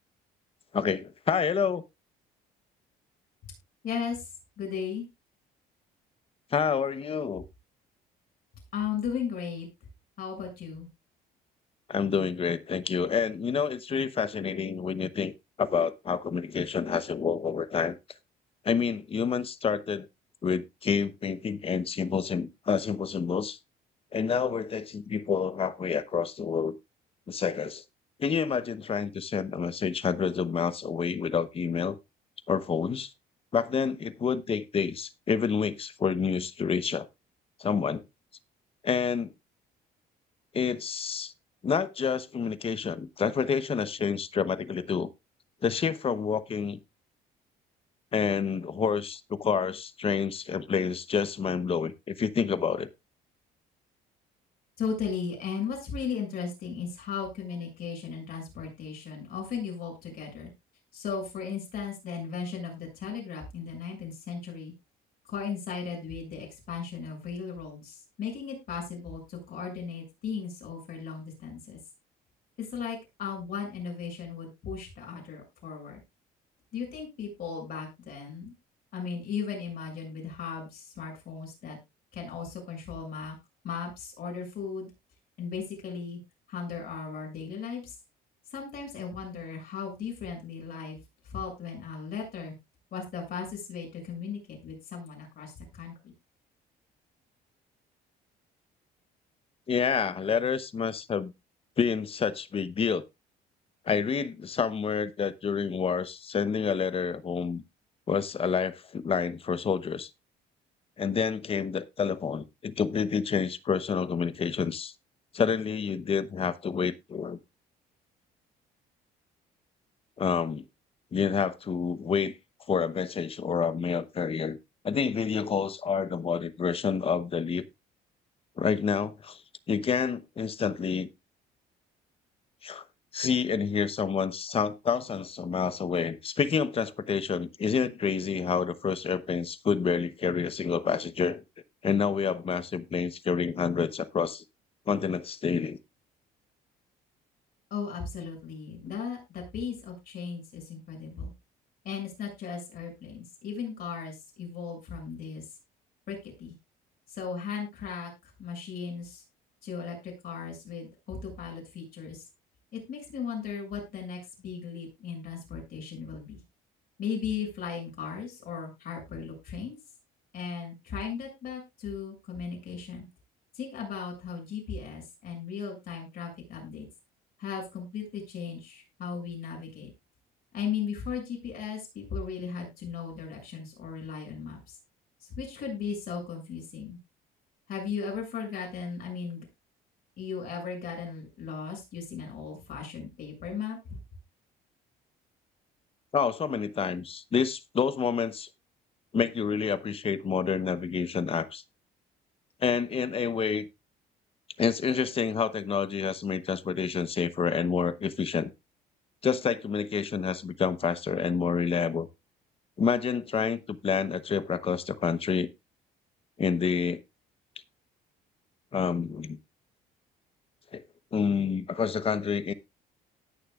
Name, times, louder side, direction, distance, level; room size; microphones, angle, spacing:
voice 1, 0.7-1.8 6.5-7.4 11.9-15.3 15.6-18.0 18.6-20.1 20.4-23.6 24.1-26.8 27.3-27.8 28.2-32.0 32.5-33.1 33.5-37.1 37.6-38.0 38.8-39.3 40.5-41.3 41.6-45.1 45.6-46.8 48.1-52.9 99.7-101.3 101.8-103.0 103.9-107.6 108.1-110.1 111.0-114.9 115.3-117.4 120.2-120.6 121.1-122.3 122.7-124.6 124.8-127.6 128.6-129.4 129.7-131.1 132.6-132.8 133.1-141.4 141.8-144.4 144.9-145.8 196.1-198.5 199.1-201.6 202.6-203.7 204.6-208.5 209.2-212.1 212.8-215.5 216.4-217.0 218.7-219.4 220.7-220.8 221.1-222.5, left 6 dB, 35° left, 0.9 m, -28 dB
voice 2, 3.8-4.3 4.6-5.1 8.7-9.7 10.2-10.9 54.8-60.5 60.9-64.7 65.3-71.8 72.6-76.0 76.7-78.5 78.9-81.8 82.1-83.4 83.6-84.9 85.4-86.2 86.5-88.0 88.5-91.0 91.2-92.5 92.9-95.9 147.7-151.3 151.8-155.5 156.1-156.5 157.1-158.1 158.4-159.2 159.6-162.2 162.7-166.4 167.0-169.8 170.3-173.1 173.5-176.9 177.4-179.9 180.5-184.7 185.4-187.0 187.7-189.4 190.2-194.0, left 6 dB, 60° left, 7.3 m, -36 dB
18.5 x 6.7 x 2.4 m
cardioid pair, 110°, 17 cm